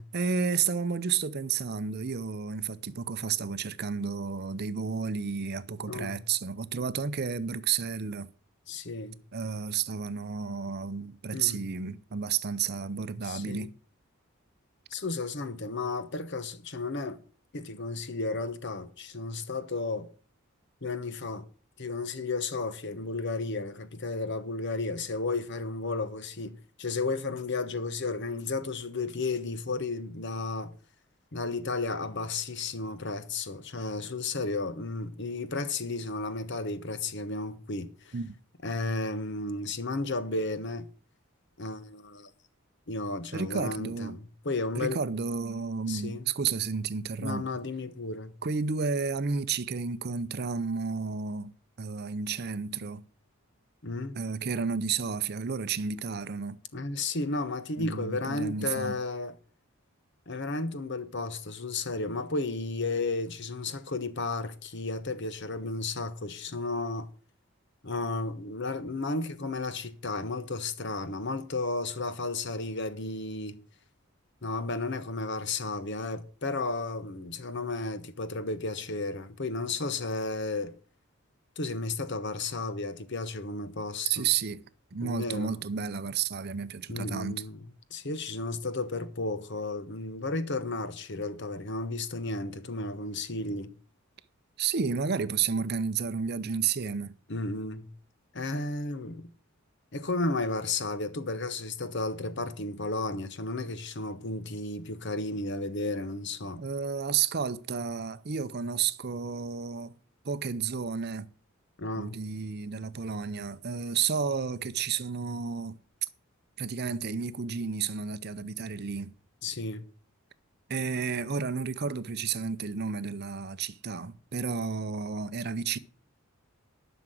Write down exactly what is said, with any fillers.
E stavamo giusto pensando, io infatti poco fa stavo cercando dei voli a poco Ah, prezzo, ho trovato anche Bruxelles, sì. eh, stavano a Mm, prezzi abbastanza sì. abbordabili. Scusa, Sante, ma per caso, cioè non è... Io ti consiglio in realtà, ci sono stato due anni fa, ti consiglio Sofia in Bulgaria, la capitale della Bulgaria, se vuoi fare un volo così, cioè se vuoi fare un viaggio così organizzato su due piedi, fuori da- dall'Italia a bassissimo prezzo, cioè sul serio, mm, i prezzi lì sono la metà dei prezzi che abbiamo qui. Mm. Ehm, si mangia bene, eh, io, cioè, veramente. Ricordo, Poi è un bel... ricordo, Sì? scusa se ti No, no, interrompo, dimmi pure. quei due amici che incontrammo eh, in centro, Mm? eh, che erano di Sofia, loro ci invitarono Eh, sì, no, ma ti dico, è un po' di anni veramente, fa. è veramente un bel posto, sul serio. Ma poi eh, ci sono un sacco di parchi, a te piacerebbe un sacco, ci sono... eh, la- ma anche come la città è molto strana, molto sulla falsariga di... No, vabbè, non è come Varsavia, eh, però mm, secondo me ti potrebbe piacere. Poi non so se tu sei mai stato a Varsavia, ti piace come Sì, posto? sì, È molto vero? molto bella Varsavia, mi è piaciuta tanto. Mm, sì, io ci sono stato per poco. Mm, vorrei tornarci in realtà perché non ho visto niente, tu me la consigli? Sì, magari possiamo organizzare un viaggio insieme. Mm, eh, e come mai Varsavia? Tu per caso sei stato da altre parti in Polonia? Cioè non è che ci sono punti più carini da vedere, non so. Eh, ascolta, io conosco poche zone No? di- della Polonia. Eh, so che ci sono, praticamente i miei cugini sono andati ad abitare lì. Sì. E ora non ricordo precisamente il nome della città, però era vicino.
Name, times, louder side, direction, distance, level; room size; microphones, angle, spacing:
voice 1, 0.1-8.3 9.3-13.7 38.1-38.3 43.3-44.2 44.8-47.5 48.4-51.5 51.8-53.0 54.1-56.6 57.8-59.0 84.0-84.6 84.9-87.4 94.6-97.1 106.6-109.9 110.2-111.3 112.0-115.8 116.6-119.1 120.7-125.8, right 6 dB, 50° right, 0.6 m, -31 dB
voice 2, 5.9-6.2 8.7-9.2 11.3-11.6 13.2-13.7 14.9-17.2 17.5-20.1 20.8-21.4 21.8-30.7 31.3-38.1 38.6-40.9 41.6-42.3 42.9-45.0 45.9-46.3 47.2-48.4 53.8-54.2 56.7-59.4 60.3-67.1 67.8-73.6 74.4-80.7 81.6-84.3 85.0-85.6 86.9-87.6 87.9-93.7 97.3-97.9 98.3-99.3 99.9-106.6 111.8-112.2 119.4-119.9, left 3 dB, 55° left, 1.1 m, -33 dB
11.5 x 6.1 x 7.7 m
head